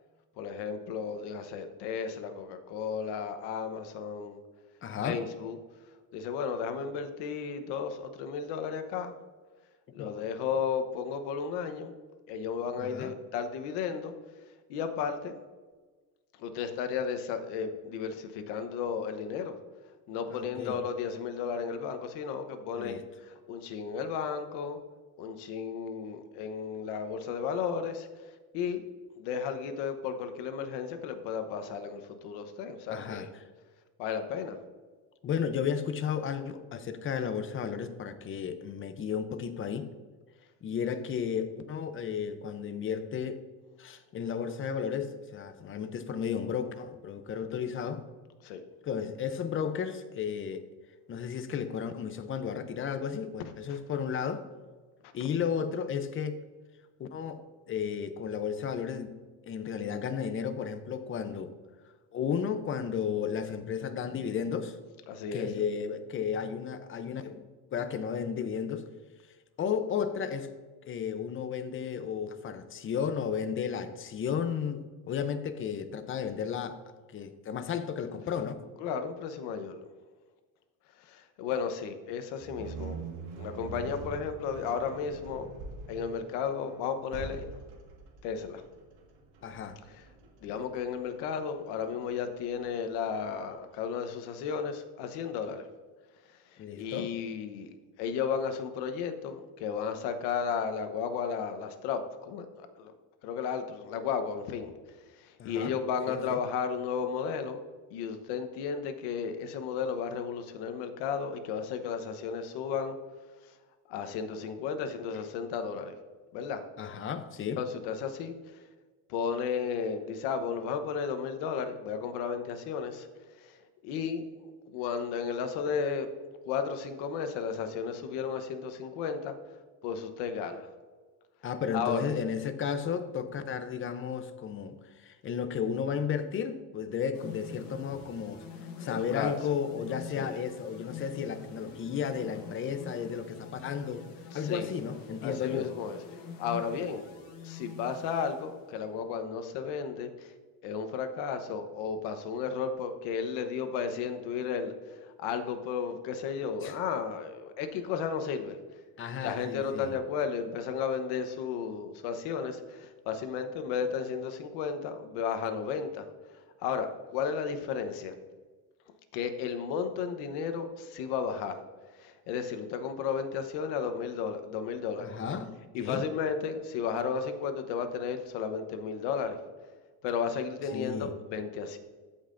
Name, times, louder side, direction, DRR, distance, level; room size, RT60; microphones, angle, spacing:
voice 1, 0.4-4.4 5.0-5.6 6.1-9.1 9.9-11.9 12.3-14.1 14.7-15.3 16.4-19.6 20.1-23.0 23.5-24.8 25.2-28.1 28.5-28.8 29.2-33.3 34.0-34.6 48.4-48.6 65.1-65.5 78.8-79.8 81.0-83.0 83.3-85.5 85.9-87.5 88.2-88.6 89.9-90.0 90.4-95.6 96.5-102.9 103.2-104.7 105.2-107.6 107.9-113.0 113.9-115.9 116.3-116.6 117.6-118.3 119.1-123.1 123.4-123.6 123.8-124.2 124.7-126.1 126.5-129.3 129.8-130.7 131.7-132.1 138.8-139.4 140.1-140.4 144.3-144.8 145.2-146.0 146.4-147.0 147.4-150.3 150.6-158.6 159.2-166.1 166.6-168.1 169.1-171.5 172.0-175.1 175.7-179.4 180.0-181.8, left 6 dB, 75° left, 8 dB, 1.0 m, -33 dB
voice 2, 4.8-5.2 10.0-10.1 12.8-13.1 20.3-20.8 22.7-23.0 32.9-33.4 35.2-39.9 40.6-43.4 43.8-48.0 48.8-50.7 51.1-54.5 55.1-56.4 57.0-59.1 59.5-61.5 62.1-64.8 65.3-67.4 67.7-68.9 69.6-70.5 70.8-76.8 77.1-78.6 89.4-89.8 90.5-90.6 96.6-97.1 105.4-105.7 106.1-106.4 116.8-117.6 131.4-138.5 138.8-144.1 144.3-145.7 156.6-156.8 159.0-160.0 175.0-175.5 175.8-176.0 180.7-181.1, left 7 dB, 30° left, 10 dB, 0.6 m, -33 dB
sound 1, 82.4-93.5, right 4 dB, 65° right, 1.7 m, -45 dB
sound 2, 137.1-149.0, left 6 dB, 55° left, 1.3 m, -45 dB
14.5 x 5.6 x 2.6 m, 1.3 s
cardioid pair, 135°, 41 cm